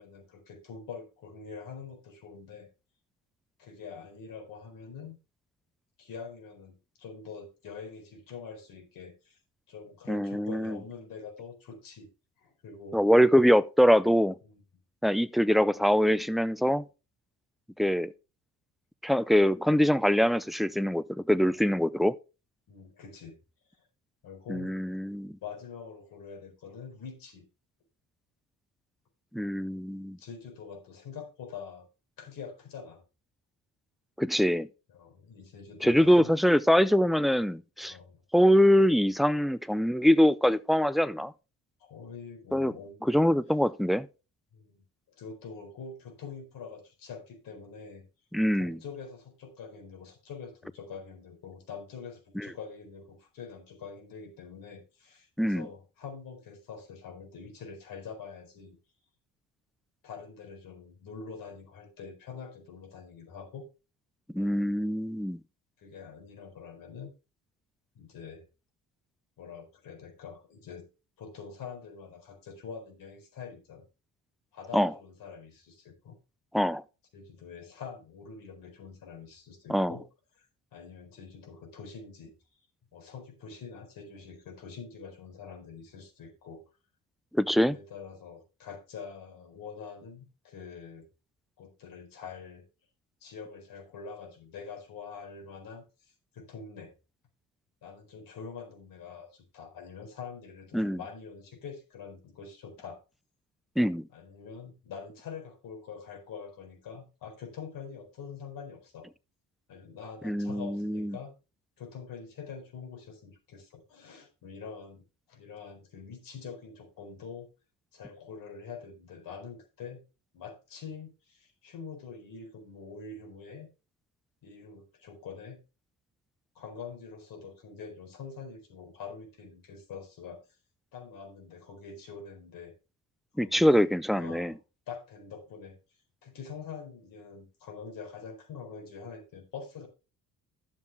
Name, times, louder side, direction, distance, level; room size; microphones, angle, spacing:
voice 1, 0.0-2.7 3.6-5.2 6.0-9.4 9.7-12.1 12.4-13.0 14.4-14.6 21.5-21.7 22.7-23.4 24.2-24.7 25.4-27.5 30.2-31.9 32.2-33.0 34.9-36.3 37.9-38.2 41.8-43.0 44.5-48.1 48.5-58.8 60.0-63.7 65.8-67.1 67.9-68.5 69.4-70.9 71.2-73.9 74.5-76.2 77.1-80.0 80.4-80.5 80.7-82.3 82.9-86.6 87.4-91.0 91.6-92.6 93.2-96.9 97.8-103.0 104.1-109.0 109.7-111.4 111.8-117.5 117.9-120.0 120.3-123.7 124.4-125.6 126.5-130.4 130.9-132.7 133.4-133.8 134.1-134.6 134.9-135.8 136.2-139.9, left 6 dB, 75° left, 4.4 m, -45 dB
voice 2, 10.1-10.8 12.9-14.4 15.0-16.8 17.8-18.1 19.0-22.1 24.5-25.4 29.3-30.2 34.2-34.7 35.8-37.9 38.3-41.3 42.5-42.7 43.1-44.1 48.3-48.8 52.4-52.5 55.4-55.7 64.3-65.4 74.7-74.9 76.5-76.8 79.7-80.0 87.3-87.8 100.7-101.0 103.8-104.0 110.2-111.2 133.4-134.5, equal, ahead, 0.4 m, -24 dB
11.5 x 7.3 x 3.5 m
cardioid pair, 140°, 34 cm